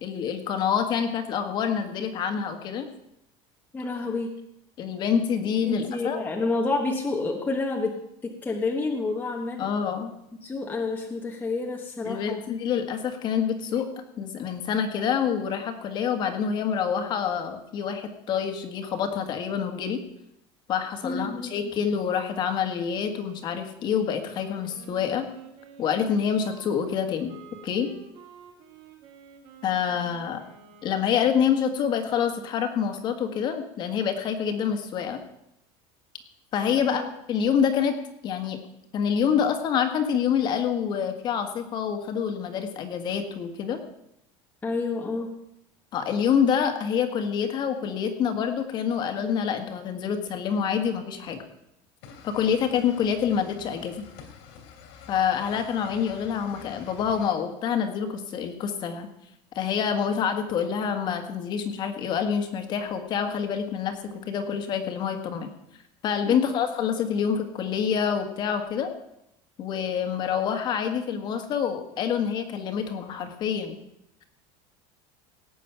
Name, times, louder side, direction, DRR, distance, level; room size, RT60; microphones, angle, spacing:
voice 1, 0.0-2.9 4.8-6.2 9.6-10.1 12.1-13.9 14.2-20.0 20.7-25.3 25.8-27.3 27.6-27.9 29.6-30.4 30.8-35.2 36.5-37.0 37.3-38.0 38.2-38.6 38.9-43.8 45.9-51.4 52.2-54.1 55.1-59.1 59.6-65.5 66.0-68.9 69.6-73.8, left 7 dB, 35° left, 7 dB, 1.6 m, -27 dB
voice 2, 3.7-4.4 5.6-9.7 10.4-12.4 21.0-21.5 36.7-37.1 44.6-45.3 66.3-66.5, left 3 dB, 15° left, 0 dB, 1.2 m, -29 dB
Wind instrument woodwind instrument, 24.2-31.8, right 6 dB, 50° right, 2.5 m, -50 dB
sound 1, 52.0-57.3, left 7 dB, 70° left, 2.8 m, -48 dB
18.0 x 8.4 x 5.9 m, 0.81 s
cardioid pair, 165°, 13 cm